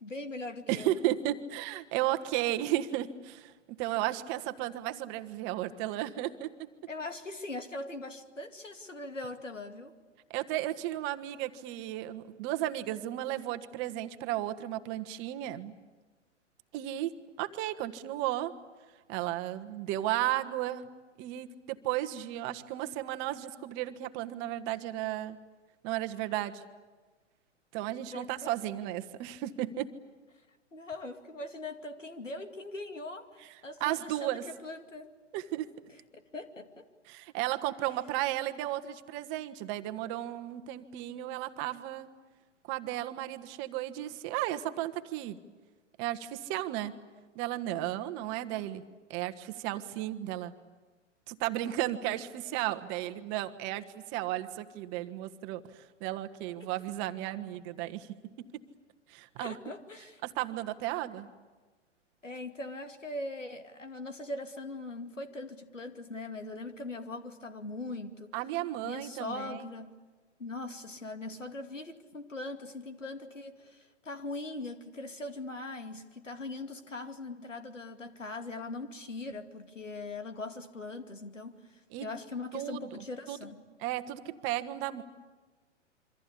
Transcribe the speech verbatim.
Bem melhor do que eu. Eu ok. Então, eu acho que essa planta vai sobreviver à hortelã. Eu acho que sim. Acho que ela tem bastante chance de sobreviver à hortelã, viu? Eu, te, eu tive uma amiga que... Duas amigas. Uma levou de presente para a outra uma plantinha. E, ok, continuou. Ela deu água. E depois de, acho que uma semana, elas descobriram que a planta, na verdade, era, não era de verdade. Então, a gente não está sozinho nessa. Não, eu fico imaginando quem deu e quem ganhou. As, As duas. Que a planta... Ela comprou uma para ela e deu outra de presente. Daí demorou um tempinho, ela estava com a dela, o marido chegou e disse, ah, essa planta aqui é artificial, né? Dela, não, não é. Daí ele, é artificial sim. Dela, tu tá brincando que é artificial? Daí ele, não, é artificial, olha isso aqui. Daí ele mostrou. Dela, ok, eu vou avisar minha amiga. Daí... Elas estavam dando até água? É, então eu acho que a nossa geração não foi tanto de plantas, né? Mas eu lembro que a minha avó gostava muito. A minha mãe minha também. Sogra. Nossa senhora, minha sogra vive com planta, assim, tem planta que tá ruim, que cresceu demais, que tá arranhando os carros na entrada da, da casa e ela não tira, porque ela gosta das plantas, então e eu acho que é uma tudo, questão um pouco de geração. Tudo, é, tudo que pega não dá...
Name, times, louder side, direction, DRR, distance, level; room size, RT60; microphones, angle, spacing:
voice 1, 0.0-0.9 6.9-9.9 28.1-28.5 30.7-35.1 35.9-36.9 59.4-60.2 62.2-68.3 68.8-70.0 70.4-83.6, left 2 dB, 85° left, 7 dB, 2.5 m, -41 dB
voice 2, 0.7-6.7 10.3-15.7 16.7-17.1 17.4-18.5 19.1-20.9 21.2-25.4 25.8-26.6 27.7-29.9 33.8-34.4 35.3-35.7 37.1-42.1 42.7-45.4 46.0-46.9 47.3-48.8 49.1-50.5 51.3-58.1 58.4-58.6 59.1-59.6 60.2-61.3 68.3-69.7 81.9-82.1 82.5-82.8 83.3-83.4 83.8-85.0, right 14 dB, 30° right, 8 dB, 1.4 m, -34 dB
27.0 x 25.0 x 8.4 m, 1.3 s
figure-of-eight pair, 110°, 37 cm